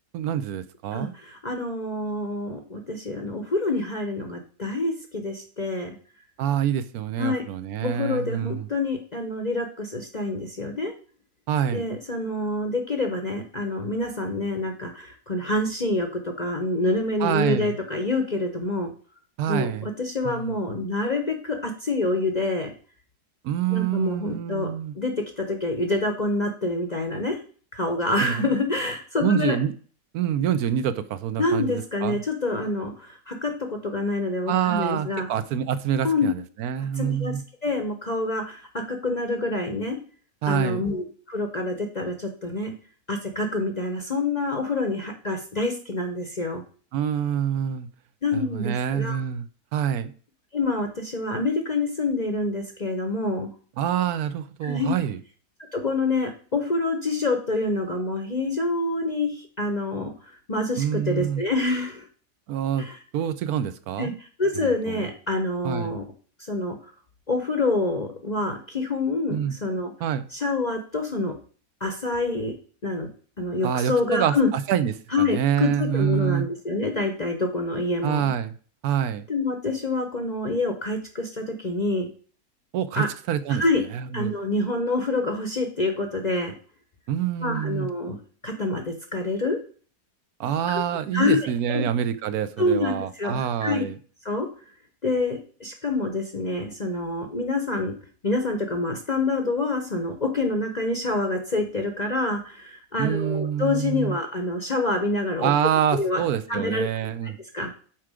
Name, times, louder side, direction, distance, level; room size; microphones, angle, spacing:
voice 1, 0.1-1.1 6.4-8.7 11.5-11.9 17.2-17.8 19.4-19.9 20.2-20.6 23.4-24.9 28.2-28.5 29.2-29.7 30.1-32.2 34.5-37.4 40.4-40.8 46.9-47.9 48.3-49.5 49.7-50.1 53.8-55.2 60.8-61.4 62.5-62.9 63.1-64.1 64.5-65.0 65.6-65.9 69.3-69.5 70.0-70.2 73.6-76.5 78.0-78.5 78.8-79.3 82.7-84.3 87.1-87.9 90.4-94.0 103.0-104.2 105.4-107.4, right 9 dB, 75° right, 1.0 m, -26 dB
voice 2, 0.9-5.9 7.2-7.4 7.8-10.9 11.7-18.9 19.5-22.7 23.7-24.7 24.9-27.4 27.7-29.6 31.4-35.3 36.0-36.3 37.0-37.3 37.6-40.0 40.5-42.7 43.1-46.6 48.2-49.2 50.5-53.5 54.6-54.9 55.7-62.1 62.8-63.0 64.0-66.0 66.4-66.8 67.3-69.9 70.3-71.3 71.8-72.6 72.8-73.1 73.4-74.5 75.1-78.2 79.3-82.1 82.9-83.1 83.6-83.8 84.1-86.5 87.4-88.2 88.4-89.6 91.1-91.8 92.6-93.8 94.2-94.5 95.0-97.9 98.2-105.5 105.9-106.2 106.5-106.9 107.5-107.7, left 2 dB, 40° left, 0.7 m, -27 dB
5.9 x 4.5 x 4.8 m
omnidirectional pair, 1.6 m